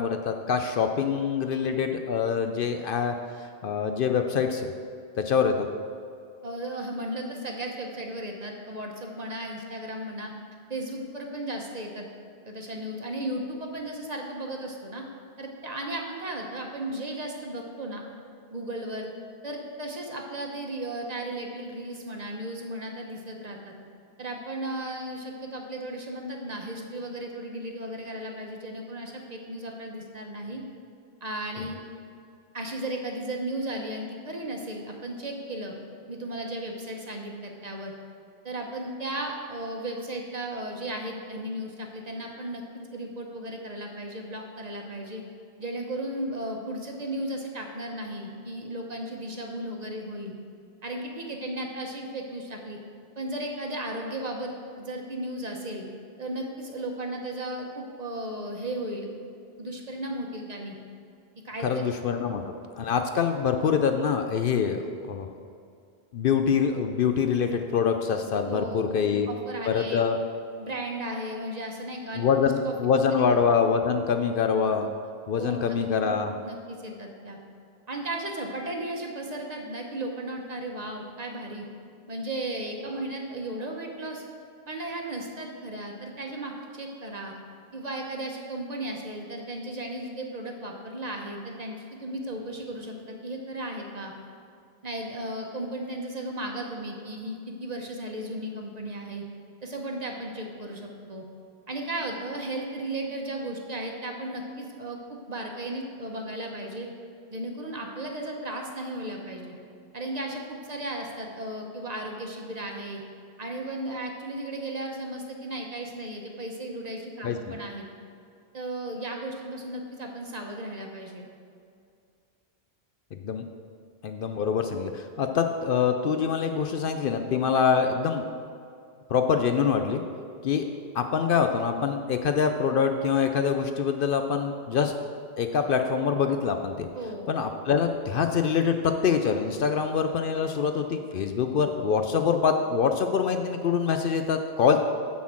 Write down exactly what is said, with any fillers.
येतात का shopping related जे ॲ अ, जे वेबसाईट्स आहेत त्याच्यावर येतात? अ, म्हटलं तर सगळ्याच वेबसाईटवर येतात. WhatsApp म्हणा, Instagram म्हणा, Facebookवर पण जास्त येतात अ, तशा न्यूज आणि YouTube आपण जसं सारखं बघत असतो ना, तर त्या आणि आपण काय होतं, आपण जे जास्त बघतो ना Googleवर, तर तसेच आपल्याला ते रि अ, त्या रिलेटेड रील्स म्हणा, न्यूज म्हणा, त्या दिसत राहतात. तर आपण अ, शक्यतो आपले थोडेसे म्हणतात ना, हिस्ट्री वगैरे थोडी डिलीट वगैरे करायला पाहिजे, जेणेकरून अशा फेक न्यूज आपल्याला दिसणार नाही आणि अशी जर एखादी जर न्यूज आली आणि ती खरी नसेल, आपण चेक केलं, मी तुम्हाला ज्या वेबसाईट सांगितल्यात त्यावर, तर आपण त्या अ, वेबसाईटला अ, जे आहेत त्यांनी न्यूज टाकली त्यांना आपण नक्कीच रिपोर्ट वगैरे करायला पाहिजे, ब्लॉक करायला पाहिजे. जेणेकरून अ, पुढचे ते न्यूज असे टाकणार नाही, की लोकांची दिशाभूल वगैरे होईल. कारण की ठीक आहे त्यांनी आता अशी फेक न्यूज टाकली, पण जर एखाद्या आरोग्याबाबत जर ती न्यूज असेल, तर नक्कीच लोकांना त्याचा खूप अ, हे होईल, दुष्परिणाम होतील त्याने, की खरंच काहीतरी दुष्परिणाम होतात आणि आजकाल भरपूर येतात ना हे अ, ब्युटी ब्युटी रिलेटेड प्रॉडक्ट्स असतात भरपूर हो, काही. ऑफर परत आहे, अ, ब्रँड आहे, म्हणजे असं नाही का आणि वजन बूस्ट कॉफी वजन वगैरे वाढवा, वजन कमी करवा, वजन हो, कमी नक्कीच, करा. नक्कीच येतात त्या. आणि त्या अशा झपाट्याने असे पसरतात ना, की लोकांना वाटतं, "अरे वॉव! काय भारी!" म्हणजे एका महिन्यात एवढं वेट लॉस. पण ह्या नसतात खऱ्या. तर त्याच्या मागचे चेक करा किंवा एखादी अशी कंपनी असेल, तर त्यांचे ज्यांनी ते प्रॉडक्ट वापरलं आहे, तर त्यांची तुम्ही चौकशी करू शकता, की हे खरं आहे का? नाही अ, कंपनी त्यांचं सगळं मागा तुम्ही, की ही किती वर्ष झाली जुनी कंपनी आहे. तसं पण ते आपण चेक करू शकतो. आणि काय होतं हेल्थ रिलेटेड ज्या गोष्टी आहेत त्या आपण नक्कीच अ, खूप बारकाईने अ, बघायला पाहिजे. जेणेकरून आपल्याला त्याचा त्रास नाही व्हायला पाहिजे. कारण की अशा खूप साऱ्या असतात अ, किंवा आरोग्य शिबिर आहे आणि पण ॲक्चुअली तिकडे गेल्यावर समजतं की नाही काहीच नाहीये. ते पैसे लुटायची कामं काहीच पण नाही. आहेत. तर या गोष्टींपासून नक्कीच आपण सावध राहायला पाहिजे. एकदम, एकदम बरोबर सांगितलं. आता अ, तू जी मला एक गोष्ट सांगितली ना, ती मला एकदम प्रॉपर जेन्युइन वाटली, की आपण काय होतं ना, आपण एखाद्या प्रॉडक्ट किंवा एखाद्या गोष्टीबद्दल आपण जस्ट एका प्लॅटफॉर्मवर बघितलं आपण ते. हो. पण आपल्याला त्याच रिलेटेड प्रत्येक ह्याच्यावर Instagramवर पण यायला सुरुवात होती, Facebookवर, WhatsAppवर पाहत WhatsAppवर माहीत नाही कुठून मेसेज येतात, कॉल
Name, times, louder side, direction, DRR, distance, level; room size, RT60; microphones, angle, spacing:
voice 1, 0.0-3.1 3.6-4.7 5.2-5.7 61.6-62.4 62.7-65.3 66.1-69.3 69.7-70.2 72.2-74.9 75.3-76.3 117.2-117.6 123.1-123.5 124.0-128.2 129.1-130.0 130.4-130.7 130.9-134.9 135.4-136.9 137.3-144.8, left 6 dB, 65° left, 6 dB, 0.7 m, -25 dB
voice 2, 6.4-10.3 10.7-12.1 12.4-15.0 15.4-18.0 18.5-19.1 19.4-23.7 24.2-30.6 31.2-31.8 32.5-35.7 36.1-37.9 38.4-42.6 42.9-45.2 45.6-50.3 50.8-52.8 53.2-55.8 56.2-59.1 59.6-60.8 61.4-61.8 68.4-69.0 69.3-70.0 70.6-72.3 72.6-72.8 75.4-76.1 76.4-77.4 77.9-81.6 82.1-84.2 84.7-87.3 87.7-94.1 94.8-99.2 99.6-101.2 101.7-106.9 107.3-109.5 109.9-113.0 113.4-117.8 118.5-121.2 136.9-137.3, right 1 dB, 40° right, 1 dB, 1.0 m, -35 dB
9.6 x 4.2 x 7.3 m, 2.4 s
omnidirectional pair, 1.1 m